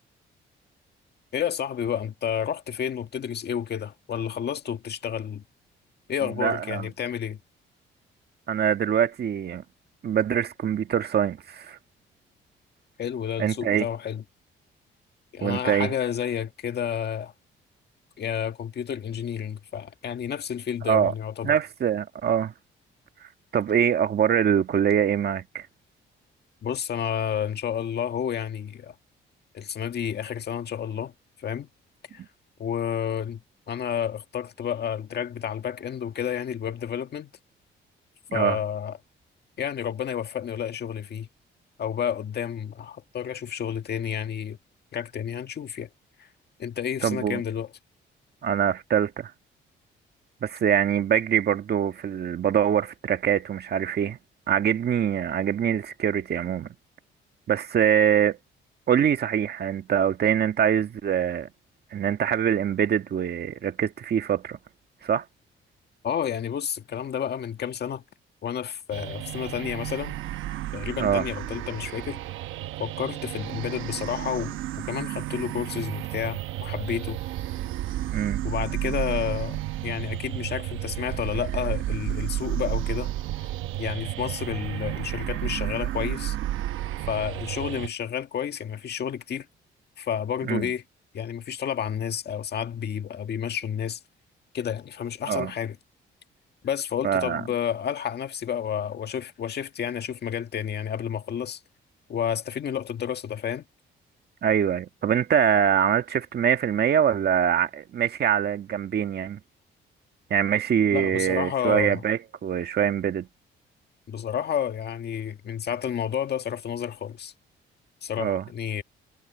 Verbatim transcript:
ايه يا صاحبي بقى، انت رحت فين وبتدرس ايه وكده، ولا خلصت وبتشتغل؟ ايه اخبارك؟ يعني لا، بتعمل ايه؟ انا دلوقتي بدرس كمبيوتر ساينس. حلو، ده انت السوق ايه؟ بتاعه حلو. يعني وانت انا ايه؟ حاجة زيك كده، يا كمبيوتر انجينيرينج، فيعني نفس الفيلد اه، يعني يعتبر. نفس اه طب ايه اخبار الكلية ايه معاك؟ بص انا ان شاء الله هو يعني السنة دي اخر سنة ان شاء الله، فاهم؟ وانا اخترت بقى التراك بتاع الباك اند وكده، يعني الويب ديفلوبمنت. ف اه، يعني ربنا يوفقني والاقي شغل فيه، او بقى قدام هضطر اشوف شغل تاني، يعني تراك تاني هنشوف يعني. انت ايه في سنة طب كام و- دلوقتي؟ انا في تالتة، بس يعني بجري برضو في ال... بدور في التراكات ومش عارف ايه. عاجبني عاجبني السكيورتي عموما. بس آه، قولي صحيح، انت قلت لي ان انت عايز آه، ان انت حابب الامبيدد وركزت فيه فترة، صح؟ اه يعني بص، الكلام ده بقى من كام سنة، وانا في في سنة تانية مثلا، تقريبا اه، تانية او تالتة مش فاكر. فكرت في الامبيدد بصراحة، و... وكمان خدت له كورسز وبتاع وحبيته. امم وبعد كده يعني اكيد مش عارف انت سمعت ولا لا، ال- السوق بقى وكده. يعني في مصر ال- الشركات مش شغالة كويس، فالشغل مش شغال كويس، يعني مفيش شغل كتير. فبرضه امم ايه، يعني مفيش طلب على الناس، او ساعات بيبقى بيمشوا الناس كده يعني، فمش احسن اه، حاجة. بس فقلت طب آه، الحق نفسي بقى، و- واشوف وشفت يعني اشوف مجال تاني يعني قبل ما اخلص، واستفيد من وقت الدراسة ده، فاهم؟ ايوه ايوه. طب انت عملت شيفت مية في المية ولا ع- ماشي على الجنبين يعني؟ يعني ماشي لا شوية بصراحة، باك وشوية امبيدد. بصراحة يعني من ساعة الموضوع ده صرفت نظر خالص، بصراحة اه، يعني.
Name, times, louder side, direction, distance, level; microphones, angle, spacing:
voice 1, 1.3-5.4 6.1-7.4 13.0-14.2 15.3-17.3 18.2-21.6 26.6-29.0 29.5-31.1 31.4-31.7 32.1-32.2 32.6-33.4 33.7-37.3 38.3-39.0 39.6-41.3 41.8-44.6 44.9-45.9 46.2-46.3 46.6-47.7 66.0-68.0 68.4-70.2 70.7-72.2 72.8-77.2 78.4-83.1 83.4-83.5 83.8-86.4 87.1-89.5 90.0-90.8 91.1-94.0 94.5-95.8 96.6-101.6 102.1-103.6 110.9-112.0 114.1-117.3 118.0-118.8, left 8 dB, 55° left, 1.7 m, -30 dB
voice 2, 6.4-6.9 8.5-9.6 10.0-11.8 13.4-13.9 15.4-15.9 20.9-21.1 21.4-22.5 23.5-25.7 38.3-38.6 47.0-47.4 48.4-49.3 50.4-54.2 54.5-56.7 57.5-58.4 58.9-61.5 61.9-64.6 65.0-65.2 71.0-71.3 78.1-78.4 90.4-90.7 95.3-95.5 97.0-97.4 104.4-109.4 110.3-113.3 118.2-118.4, right 8 dB, 55° right, 1.6 m, -24 dB
sine tone sweep mesh, 68.9-87.9, right 14 dB, 85° right, 1.0 m, -32 dB
cardioid pair, 90°, 20 cm